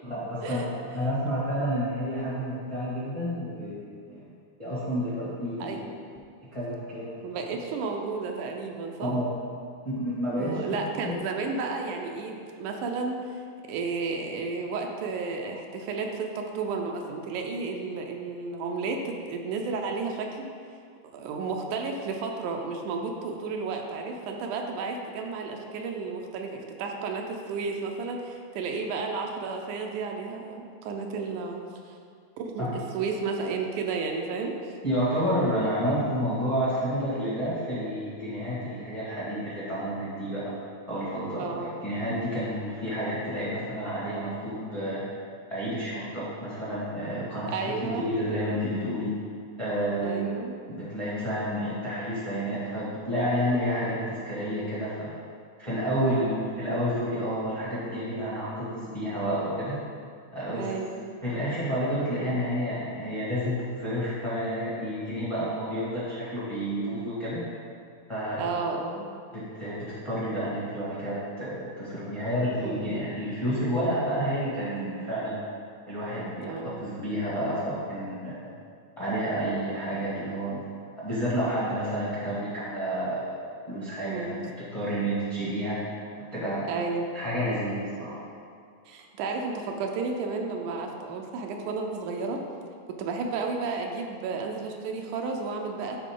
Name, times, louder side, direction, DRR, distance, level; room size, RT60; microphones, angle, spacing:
voice 1, 0.0-3.8 4.1-4.3 4.6-5.8 6.5-7.2 9.0-9.2 9.8-10.6 10.9-11.1 32.6-32.7 34.8-40.5 40.9-45.0 45.5-47.5 47.8-49.1 49.6-50.3 50.7-55.1 55.6-59.8 60.3-60.7 61.2-67.4 68.1-68.4 69.3-75.4 75.9-78.5 79.0-80.6 81.0-83.2 83.7-84.4 84.7-85.8 86.3-86.7 87.1-88.2, equal, 15° left, -9 dB, 1.0 m, -30 dB
voice 2, 7.2-9.1 10.4-13.4 13.7-20.5 21.1-32.0 32.4-34.6 41.4-41.7 47.5-48.1 50.0-50.5 56.0-56.4 60.5-61.1 68.4-69.1 72.6-73.0 76.4-76.8 84.0-84.4 86.7-87.1 88.9-92.4 92.9-96.0, right 4 dB, 80° right, 2 dB, 2.1 m, -32 dB
11.0 x 4.1 x 3.7 m, 2.2 s
omnidirectional pair, 3.5 m